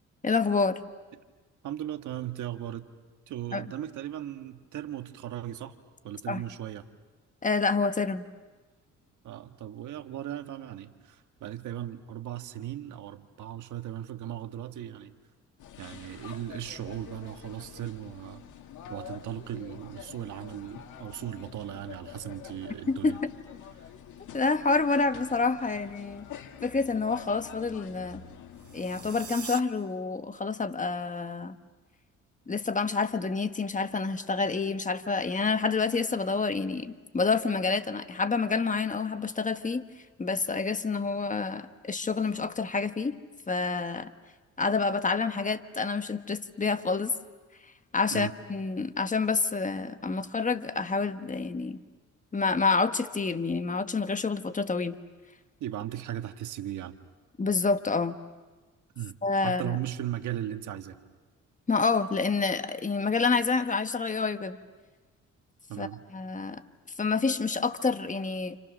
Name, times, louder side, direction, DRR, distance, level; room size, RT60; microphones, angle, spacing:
voice 1, 0.2-0.8 3.5-3.6 6.3-6.4 7.4-8.3 22.9-23.3 24.3-26.3 26.6-28.2 28.7-31.6 32.5-39.8 40.2-43.2 43.5-44.1 44.6-47.2 47.9-51.8 52.3-55.0 57.4-58.2 59.2-59.8 61.7-64.6 65.8-66.6 67.0-68.6, left 4 dB, 25° left, 9 dB, 1.2 m, -28 dB
voice 2, 1.6-2.9 3.3-5.8 6.0-6.9 9.2-15.1 15.8-18.4 18.9-23.2 23.7-23.8 25.7-25.8 48.1-48.3 55.6-57.0 58.9-61.0 65.7-66.0, right 12 dB, 75° right, 8 dB, 1.5 m, -37 dB
sound 1, 15.6-29.3, left 8 dB, 80° left, 2.0 m, -47 dB
sound 2, 28.5-29.6, right 8 dB, 50° right, 1.4 m, -42 dB
30.0 x 29.0 x 6.3 m, 1.3 s
cardioid pair, 90°, 30 cm